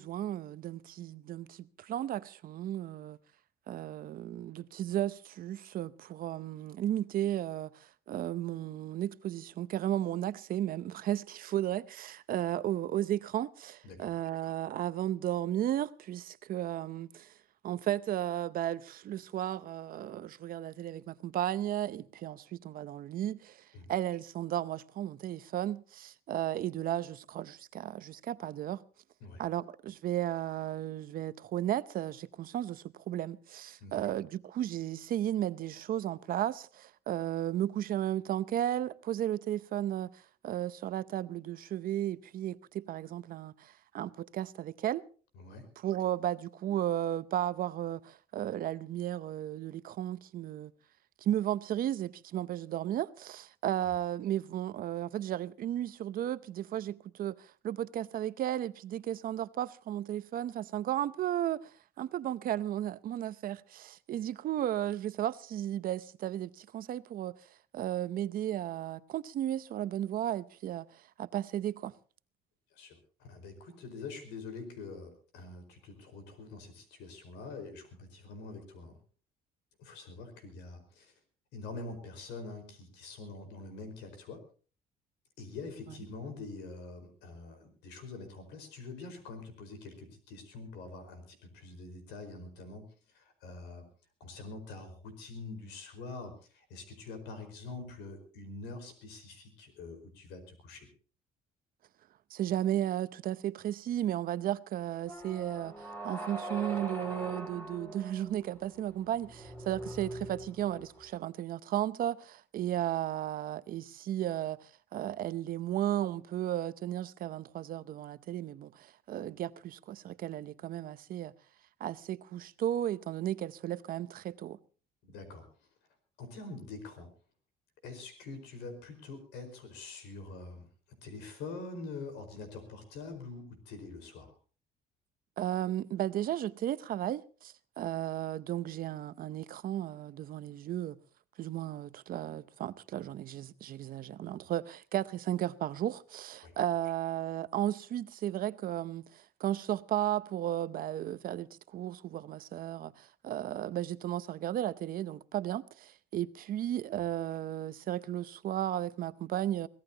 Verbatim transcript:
Besoin, heu, d'un petit d'un petit plan d'action, heu heu, de petites astuces, heu, pour, hem, limiter, heu heu, mon exposition, carrément mon accès même presque, il faudrait, heu, aux aux écrans, heu, D'accord. avant de dormir puisque, hem, en fait, heu, bah, pff, le soir, heu, je regarde la télé avec ma compagne et puis ensuite on va dans le lit. Mmh. Elle, elle s'endort, moi je prends mon téléphone, heu et de là je scrolle jusqu'à jusqu'à pas d'heure. Ouais. Alors, je vais, heu, je vais être honnête, j'ai conscience de ce problème. Heu, D'accord. du coup, j'ai essayé de mettre des choses en place, heu, me coucher en même temps qu'elle, poser le téléphone, heu heu, sur la table de chevet et puis écouter, par exemple, un un podcast avec elle Ouais. pour, heu, bah, du coup, heu, pas avoir, heu heu, la lumière, heu, de l'écran qui me qui me vampirise et puis qui m'empêche de dormir. Mmh. Heu, mais bon, heu, en fait, j'y arrive une nuit sur deux, puis des fois j'écoute, heu, le podcast avec elle et puis dès qu'elle s'endort, paf, je prends mon téléphone. Enfin, c'est encore un peu un peu bancal mon a mon affaire et du coup, heu, je voulais savoir si, bah, si tu avais des petits conseils pour, heu heu, m'aider à continuer sur la bonne voie et puis à à pas céder, quoi? Bien sûr. Ah bah, écoute, déjà, je suis désolé que, heu tu te te retrouves dans cette situation-là et je compatis vraiment avec toi, hein. Il faut savoir qu'il y a énormément de personnes, hein, qui qui sont dans dans le même cas que toi et il y a Ouais. effectivement des, heu heu, des choses à mettre en place. Si tu veux bien, je vais quand même te poser quelques petites questions pour avoir un petit peu plus de détails, hein, notamment, heu, concernant ta routine du soir. Est-ce que tu as, par exemple, une heure spécifique, heu, où tu vas te coucher? C'est jamais, heu, tout à fait précis, mais on va dire que c'est, heu, en fonction de de de de la journée qu'a passée ma compagne. C'est-à-dire que si elle est très fatiguée, on va aller se coucher à vingt et une heures trente et heu et si, heu heu, elle l'est moins, on peut, heu, tenir jusqu'à vingt-trois heures devant la télé, mais bon, heu, guère plus, quoi. C'est vrai qu'elle, elle est quand même assez, heu, assez couche-tôt étant donné qu'elle se lève quand même très tôt. D'accord. En termes d'écran, est-ce que tu vas plutôt être sur, heu, téléphone, heu, ordinateur portable ou ou télé le soir? Hem, bah, déjà, je télétravaille, heu, donc j'ai un un écran, heu, devant les yeux, heu, plus ou moins, heu, toute la enfin toute la journée, j'ex j'exagère, mais entre quatre et cinq heures par jour. Oui. Heu, ensuite, c'est vrai que, hem, quand je sors pas pour, heu, bah, heu, faire des petites courses ou voir ma sœur, heu, bah, j'ai tendance à regarder la télé, donc pas bien et puis, heu, c'est vrai que le soir avec ma compagne,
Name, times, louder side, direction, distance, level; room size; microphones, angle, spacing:
voice 1, 0.0-3.2 3.7-17.3 17.6-28.8 29.4-45.0 45.8-50.7 51.2-67.4 67.7-71.9 85.9-86.0 102.3-121.3 121.8-124.6 135.4-141.0 141.4-159.7, right 12 dB, 60° right, 0.7 m, -34 dB
voice 2, 72.7-78.9 79.8-81.1 81.5-84.4 85.4-92.9 93.1-93.9 94.2-100.9 125.0-125.5 126.2-127.1 127.8-130.7 131.0-134.3 146.4-146.5, left 3 dB, 85° left, 4.8 m, -45 dB
sound 1, 105.0-111.1, right 1 dB, 10° left, 3.7 m, -42 dB
24.0 x 17.0 x 2.8 m
cardioid pair, 110°, 17 cm